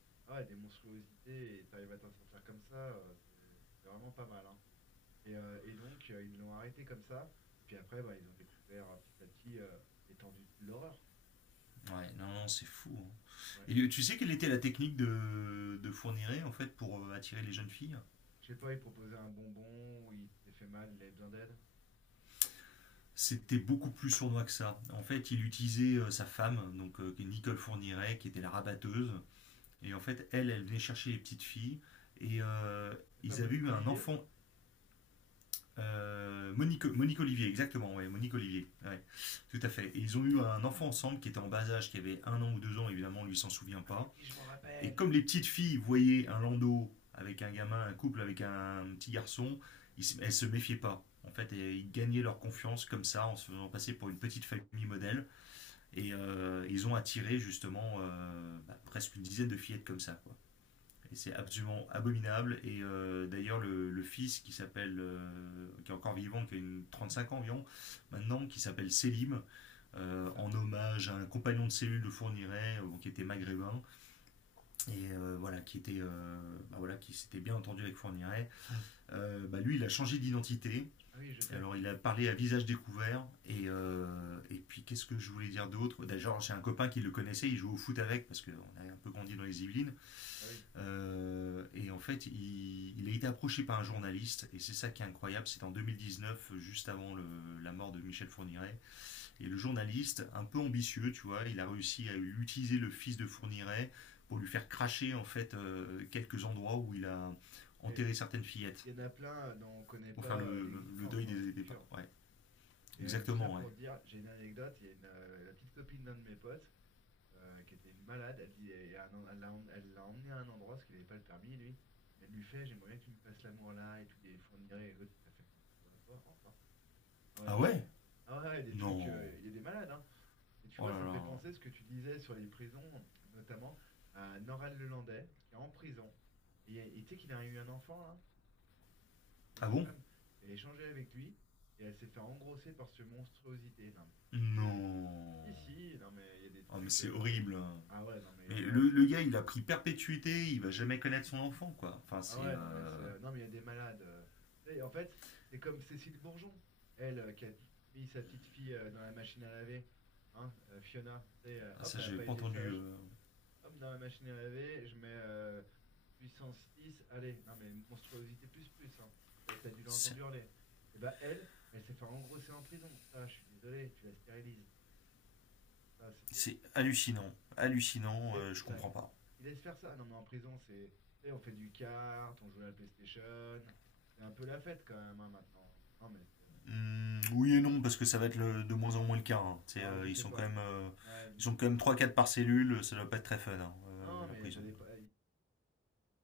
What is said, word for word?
Ah ouais, des monstruosités, et t'arrives à t'en sortir comme ça, euh, c'est c'est vraiment pas mal, hein. Et, euh, et donc, euh, ils l'ont arrêté comme ça. Et puis après, bah, ils ont découvert euh, petit à petit euh, l'étendue de l'horreur. Ouais, non, non, c'est fou, hein. Ouais. Et tu sais quelle était la technique de, de Fourniret, en fait, pour euh, attirer les jeunes filles? Je sais pas, ils proposaient un bonbon, ou il s'était fait mal, il avait besoin d'aide. C'était beaucoup plus sournois que ça. En fait, il utilisait euh, sa femme, donc euh, Nicole Fourniret, qui était la rabatteuse. Et en fait, elle, elle venait chercher les petites filles. Et euh, Ça ils avaient Monique eu un Olivier? enfant. euh, Monique, Monique Olivier, exactement, ouais, Monique Olivier. Ouais, tout à fait. Et ils ont eu un enfant ensemble qui était en bas âge, qui avait un an ou deux ans, évidemment, lui s'en souvient Ah pas. oui, je m'en Et rappelle. comme les petites filles voyaient un landau avec un gamin, un couple avec un petit garçon, ils se- elles se méfiaient pas. En fait, et ils gagnaient leur confiance comme ça, en se faisant passer pour une petite famille modèle. Et euh, ils ont attiré justement euh, bah, presque une dizaine de fillettes comme ça, quoi. Et c'est absolument abominable. Et euh, d'ailleurs, le, le fils qui s'appelle, euh, qui est encore vivant, qui a une trente-cinq ans environ, maintenant, qui s'appelle Selim, euh, en hommage à un compagnon de cellule de Fourniret, euh, qui était maghrébin, et euh, voilà, qui était, euh, bah, voilà, qui s'était bien entendu avec Fourniret. Euh, bah, lui, il a changé d'identité. Ah oui, je sais. Alors, il a parlé à visage découvert. Et, euh, et puis, qu'est-ce que je voulais dire d'autre? D'ailleurs, j'ai un copain qui le connaissait, il jouait au foot avec, parce qu'on a un peu grandi dans les Yvelines. Ah oui. Euh, et en fait, il, il a été approché par un journaliste, et c'est ça qui est incroyable, c'est en deux mille dix-neuf, juste avant le- la mort de Michel Fourniret. Et le journaliste, un peu ambitieux, tu vois, il a réussi à utiliser le fils de Fourniret pour lui faire cracher, en fait, euh, quelques endroits où il a Et enterré certaines fillettes, il y en a plein dont on connaît pour faire pas euh, le, le- le l'existence deuil dans le des, des futur. parents. Ouais, Et euh, tout ça exactement, ouais. pour te dire, j'ai une anecdote, il y a une, euh, la petite copine d'un de mes potes euh, qui était une malade, elle dit, et à un en- elle l'a em- elle l'a emmené à un endroit parce qu'il n'avait pas le permis, lui. Elle lui fait, j'aimerais bien que tu me fasses l'amour là, et tout, des fournirait, et l'autre, il a fait, au revoir, au revoir. Ah Ouais. ouais? Ah ouais, des trucs, Non. euh, il y a des malades, hein. Et tu Oh vois, là ça me fait là. penser ce que tu disais sur les prisons, notamment à Noral Lelandais, qui est en prison. Et et tu sais qu'il a eu un enfant, là, et Ah sa bon? femme, elle a échangé avec lui, et elle s'est fait engrosser par cette monstruosité. Non, Non. mais... Si, si, non, mais il y a des Oh, mais trucs... c'est euh, horrible, hein. Ah ouais, non, mais... Mais le, le gars, il a pris perpétuité, il va jamais connaître son enfant, quoi. Enfin, Ah c'est. ouais, non, mais euh, c'est- non, mais il y a des malades. euh. Et en fait, c'est comme Cécile Bourgeon, elle euh, qui a mis sa petite fille euh, dans la machine à laver, hein, euh, Fiona, tu sais, euh, Ah, hop, ça, elle a j'avais pas pas été entendu. sage, euh, hop, dans la machine à laver, je mets euh, puissance six, allez, non mais monstruosité plus plus, hein. Et t'as dû c'est- l'entendre hurler. Et bah elle, elle s'est fait engrosser en prison. Ça, je suis désolé, tu la stérilises. Ça, c'était... C'est hallucinant. Hallucinant, Et euh, je ça, comprends pas. il laisse faire ça. Non mais en prison, c'est... tu sais, on fait du kart, on joue à la PlayStation. C'est un peu la fête quand même, hein, maintenant. Non mais... c'est- Hmm, oui et non, parce que ça va être le- de moins en moins le cas, hein. Tu sais, Ah, euh, je ils sais sont quand pas. même, euh, Ouais, ils sont quand même trois quatre par cellule, ça doit pas être très fun, hein, euh, non la mais ça prison. dépend.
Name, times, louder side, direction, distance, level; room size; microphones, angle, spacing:
voice 1, 0.3-4.6 5.2-7.3 7.7-9.8 10.2-11.0 13.5-13.7 18.4-21.6 33.3-34.1 43.9-45.0 70.2-70.5 81.1-81.6 90.4-90.7 107.8-108.0 108.8-111.9 113.0-116.7 117.3-121.7 122.2-125.5 125.8-126.5 127.3-127.8 128.3-130.3 130.6-136.1 136.7-138.2 139.6-140.0 140.4-141.3 141.8-144.8 145.4-147.4 147.9-149.1 152.3-154.3 154.6-156.6 157.0-159.8 160.3-162.8 163.6-165.8 166.2-169.1 169.5-170.5 170.9-171.5 171.7-174.7 176.0-176.5 178.3-178.8 179.4-180.9 181.2-183.7 184.2-186.6 189.8-190.4 191.0-191.4 194.0-195.1, right 1 dB, 70° right, 0.9 m, -51 dB
voice 2, 11.8-18.0 22.4-22.7 23.2-29.2 29.8-31.8 32.2-34.2 35.8-44.5 44.8-60.3 61.1-73.8 74.9-80.9 81.5-108.8 110.2-112.1 113.0-113.7 127.5-127.8 128.8-129.3 130.8-131.4 139.6-139.9 144.3-145.7 146.7-147.9 148.5-153.1 161.8-163.0 169.5-169.6 169.9-170.1 176.3-179.1 186.7-194.6, left 5 dB, 70° left, 0.3 m, -38 dB
4.3 x 2.4 x 2.8 m
head